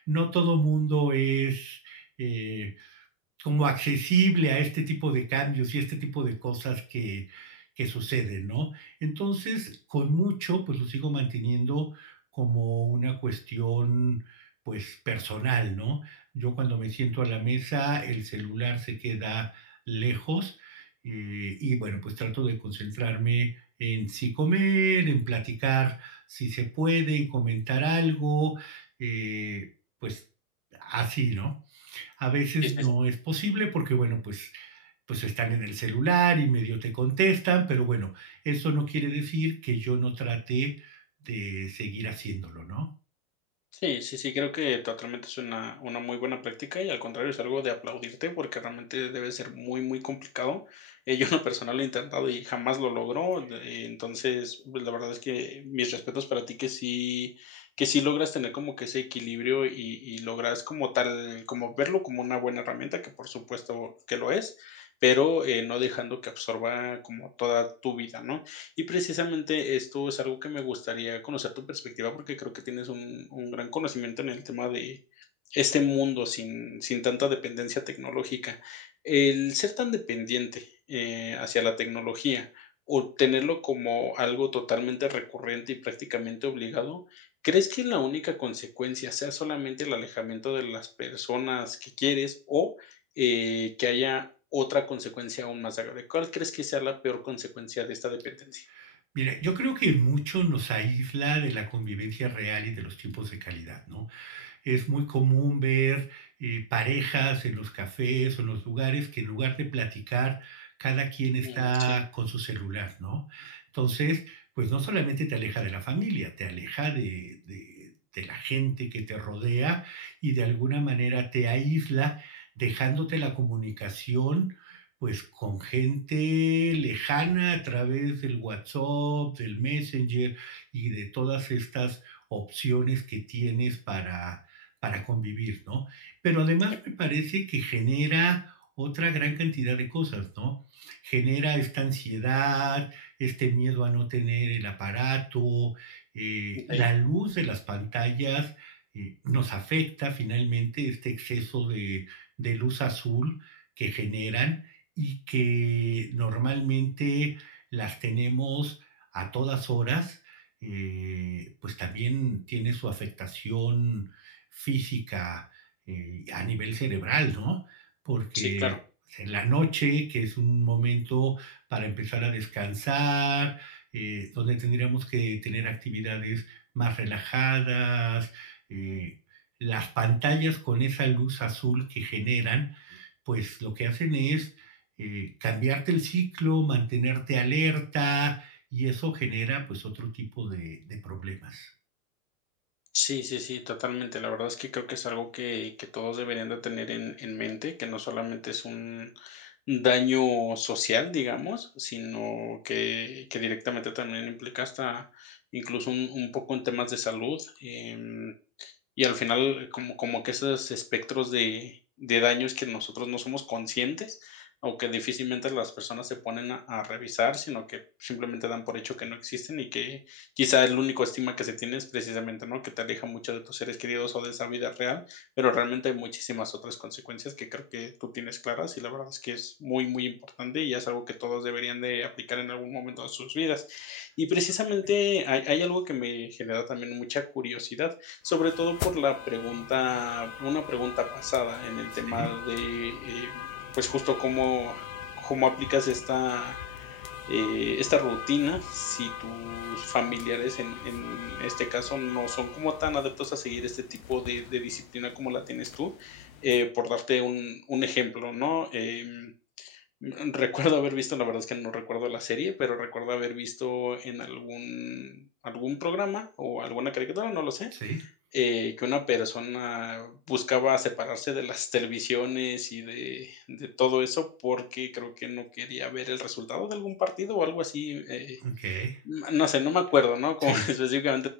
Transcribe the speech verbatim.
No todo mundo es, eh, como accesible a este tipo de cambios y este tipo de cosas que que suceden, ¿no? Entonces, con mucho, pues lo sigo manteniendo como una cuestión, pues, personal, ¿no? Yo cuando me siento a la mesa, el celular se queda lejos, eh, y bueno, pues trato de concentrarme en si comer, en platicar si se puede, en comentar algo, eh, pues así, ¿no? A Sí, veces sí, sí. no es posible porque, bueno, pues pues están en el celular y medio te contestan, pero bueno, eso no quiere decir que yo no trate de seguir haciéndolo, ¿no? Sí, sí, sí, creo que totalmente es una una muy buena práctica y al contrario, es algo de aplaudirte porque realmente debe ser muy, muy complicado. Eh, yo en lo personal lo he intentado y jamás lo logro, eh, entonces, pues, la verdad es que mis respetos para ti que sí que sí logras tener como que ese equilibrio y y logras como tal, como verlo como una buena herramienta, que por supuesto que lo es, pero, eh, no dejando que absorba como toda tu vida, ¿no? Y precisamente esto es algo que me gustaría conocer tu perspectiva, porque creo que tienes un un gran conocimiento en el tema de este mundo sin sin tanta dependencia tecnológica. El ser tan dependiente, eh, hacia la tecnología, o tenerlo como algo totalmente recurrente y prácticamente obligado, ¿crees que la única consecuencia sea solamente el alejamiento de las personas que quieres o, eh, que haya otra consecuencia aún más grave? ¿Cuál crees que sea la peor consecuencia de esta dependencia? Mira, yo creo que mucho nos aísla de la convivencia real y de los tiempos de calidad, ¿no? Es muy común ver eh, parejas en los cafés o en los lugares que en lugar de platicar, cada quien Mm, sí. está con su celular, ¿no? Entonces, pues no solamente te aleja de la familia, te aleja de, de- de la gente que te rodea y de alguna manera te aísla, dejándote la comunicación pues con gente lejana a través del WhatsApp, del Messenger y de todas estas opciones que tienes para, para convivir, ¿no? Pero además me parece que genera otra gran cantidad de cosas, ¿no? Genera esta ansiedad, este miedo a no tener el aparato, eh, Okey. la luz de las pantallas eh, nos afecta finalmente este exceso de, de luz azul que generan y que normalmente las tenemos a todas horas, eh, pues también tiene su afectación física eh, a nivel cerebral, ¿no? Sí, claro. Porque en la noche, que es un momento para empezar a descansar, eh, donde tendríamos que tener actividades más relajadas, eh, las pantallas con esa luz azul que generan, pues lo que hacen es eh, cambiarte el ciclo, mantenerte alerta y eso genera pues otro tipo de, de problemas. Sí, sí, sí, totalmente. La verdad es que creo que es algo que que todos deberían de tener en en mente, que no solamente es un daño social, digamos, sino que que directamente también implica hasta incluso un un poco en temas de salud, em, y al final como como que esos espectros de de daños que nosotros no somos conscientes, o que difícilmente las personas se ponen a a revisar, sino que simplemente dan por hecho que no existen y que quizá el único estima que se tiene es precisamente, ¿no? Que te aleja mucho de tus seres queridos o de esa vida real, pero realmente hay muchísimas otras consecuencias que creo que tú tienes claras y la verdad es que es muy, muy importante y es algo que todos deberían de aplicar en algún momento de sus vidas. Y precisamente hay, hay algo que me genera también mucha curiosidad, sobre todo por la pregunta, una pregunta pasada en el Sí, tema de, eh, pues justo cómo, cómo aplicas esta eh, esta rutina, si tus familiares en en este caso no son como tan adeptos a seguir este tipo de de disciplina como la tienes tú, eh, por darte un un ejemplo, ¿no? Em, mm, recuerdo haber visto, la verdad es que no recuerdo la serie, pero recuerdo haber visto en algún algún programa o alguna caricatura, no lo sé, sí, eh, que una persona buscaba separarse de las televisiones y de de todo eso, porque creo que no quería ver el resultado de algún partido o algo así, eh, ok, mm, no sé, no me acuerdo, ¿no? Como sí. específicamente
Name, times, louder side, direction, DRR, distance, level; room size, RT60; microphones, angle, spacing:
voice 1, 0.0-3.0 3.4-23.5 23.8-29.6 30.0-30.2 30.8-42.9 98.7-158.7 159.1-165.6 165.9-168.7 169.1-179.1 179.6-191.7 241.9-242.3 267.7-268.0 278.4-279.0 280.5-280.6, right 4 dB, 35° right, 5 dB, 1.2 m, -28 dB
voice 2, 43.8-75.0 75.5-94.3 94.5-98.6 111.4-112.0 146.5-146.9 168.3-168.8 192.9-208.3 208.6-244.9 245.2-253.8 254.1-259.3 259.6-278.4 279.1-281.3, left 8 dB, 20° left, 9 dB, 0.3 m, -30 dB
sound 1, 238.3-256.6, left 10 dB, 65° left, 0.7 m, -40 dB
4.1 x 3.5 x 3.0 m, 0.34 s
hypercardioid pair, 100°, 45 cm